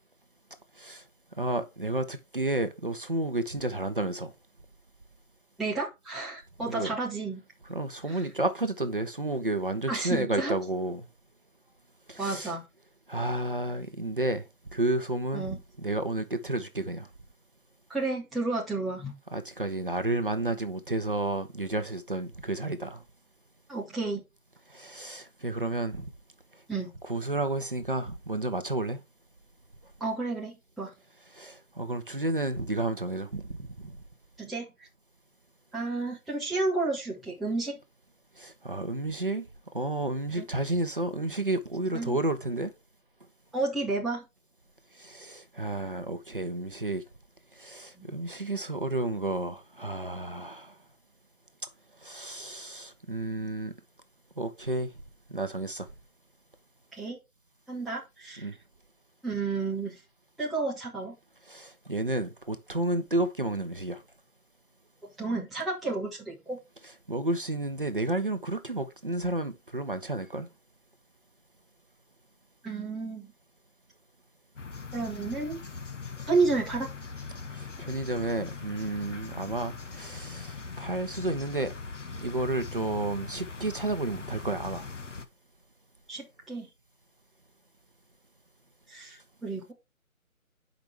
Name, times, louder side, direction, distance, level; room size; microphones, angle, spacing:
voice 1, 1.4-4.3 6.7-6.9 7.7-11.1 12.1-12.5 13.1-17.1 19.3-23.0 24.7-26.1 27.1-29.0 31.3-34.0 38.4-39.5 39.7-42.7 44.9-47.0 47.5-50.7 52.0-53.7 54.4-54.9 55.3-55.9 58.4-58.6 61.5-64.0 67.1-70.5 77.5-81.7 82.2-84.9, right 2 dB, 40° right, 0.7 m, -31 dB
voice 2, 5.6-7.4 8.1-8.2 9.9-10.5 12.2-12.6 15.3-15.6 17.9-19.1 23.7-24.2 26.7-26.9 30.0-30.9 34.4-34.7 35.7-37.8 40.4-40.5 41.9-42.2 43.5-44.2 48.0-48.1 56.9-57.2 57.7-58.5 59.2-60.0 60.4-61.1 65.2-66.6 72.6-73.3 74.9-75.6 76.3-76.9 86.1-86.7 88.9-89.7, right 3 dB, ahead, 0.6 m, -31 dB
sound 1, 74.5-85.3, left 4 dB, 55° left, 1.0 m, -41 dB
8.9 x 5.2 x 3.4 m
figure-of-eight pair, 175°, 43 cm